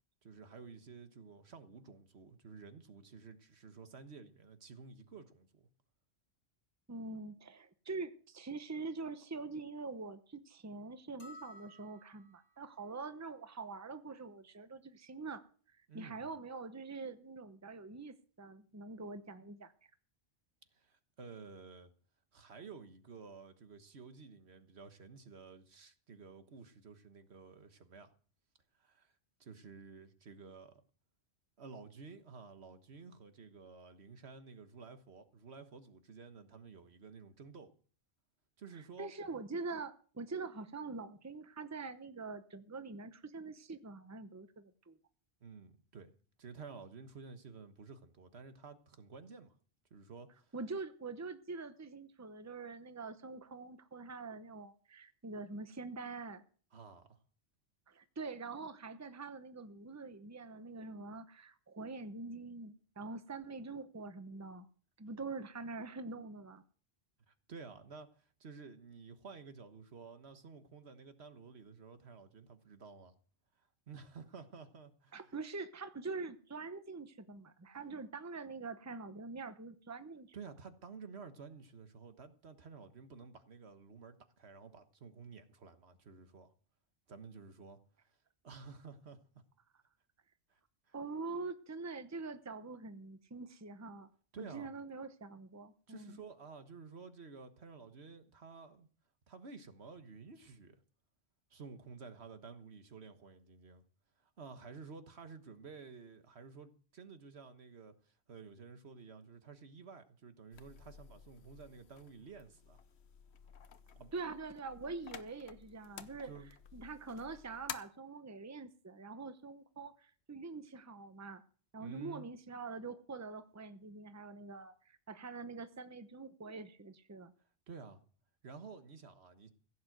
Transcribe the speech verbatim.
就是还有一些这个上古种族，就是人族，其实只是说三界里面的其中一个种族。嗯，就是其实就是《西游记》，因为我之前是很小的时候看嘛，但好多那种好玩的故事我其实都记不清了。你还有没有就是那种比较有意思的，能给我讲一讲呀？呃，还有一个这个《西游记》里面比较神奇的这个故事，就是那个什么呀？就是这个呃老君啊，老君和这个灵山那个如来佛如来佛祖之间呢，他们有一个那种争斗，就是说，但是我记得我记得好像老君他在那个整个里面出现的戏份好像也不是特别多。嗯，对，其实太上老君出现的戏份不是很多，但是他很关键嘛，就是说，我就我就记得最清楚的就是那个孙悟空偷他的那种那个什么仙丹啊。对，然后还在他的那个炉子里练了那个什么火眼金睛，然后三昧真火什么的，不都是他那儿弄的吗？对啊，那就是你换一个角度说，那孙悟空在那个丹炉里的时候，太上老君他不知道吗？他不是，他不就是钻进去的嘛？他就是当着那个太上老君的面不是钻进去。对啊，他当着面钻进去的时候，但但太上老君不能把那个炉门打开，然后把孙悟空撵出来嘛？就是说，咱们就是说。哦，真的，这个角度很新奇哈，对啊，我之前都没有想过。就是说、嗯、啊，就是说这个太上老君他他为什么允许孙悟空在他的丹炉里修炼火眼金睛啊？还是说他是准备，还是说真的就像那个呃有些人说的一样，就是他是意外，就是等于说是他想把孙悟空在那个丹炉里练死的。对啊，对啊，对啊，我以为也是这样，就是他可能想要把孙悟空给练死，然后孙悟空就运气好嘛，然后就莫名其妙的就获得了火眼金睛，嗯、还有那个把他的那个三昧真火也学去了。对啊，然后你想啊，你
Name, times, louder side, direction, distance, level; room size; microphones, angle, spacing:
voice 1, 0.2-5.7 15.9-16.3 20.7-21.9 22.3-28.1 28.8-29.1 29.4-30.8 31.6-37.7 38.6-39.1 45.4-46.1 46.4-49.5 49.9-50.5 56.7-57.2 67.3-73.1 73.9-75.3 80.3-86.5 87.1-87.8 88.4-89.2 90.5-90.6 90.9-91.0 94.3-94.7 95.9-98.9 99.3-100.8 101.5-103.8 104.2-112.8 113.9-114.1 116.3-116.5 121.8-122.3 127.7-128.0 128.4-129.5, right 5 dB, 80° right, 1.6 m, -52 dB
voice 2, 6.9-15.4 15.7-19.7 38.7-45.0 50.5-56.4 57.9-64.7 65.0-66.6 75.1-80.4 90.9-94.1 94.4-96.2 114.1-116.3 116.7-121.4 121.7-127.3, right 3 dB, 15° right, 0.8 m, -45 dB
sound 1, 11.2-12.5, left 1 dB, 65° left, 1.9 m, -55 dB
sound 2, 110.5-117.8, left 7 dB, 85° left, 1.2 m, -52 dB
16.0 x 7.8 x 7.9 m
omnidirectional pair, 1.1 m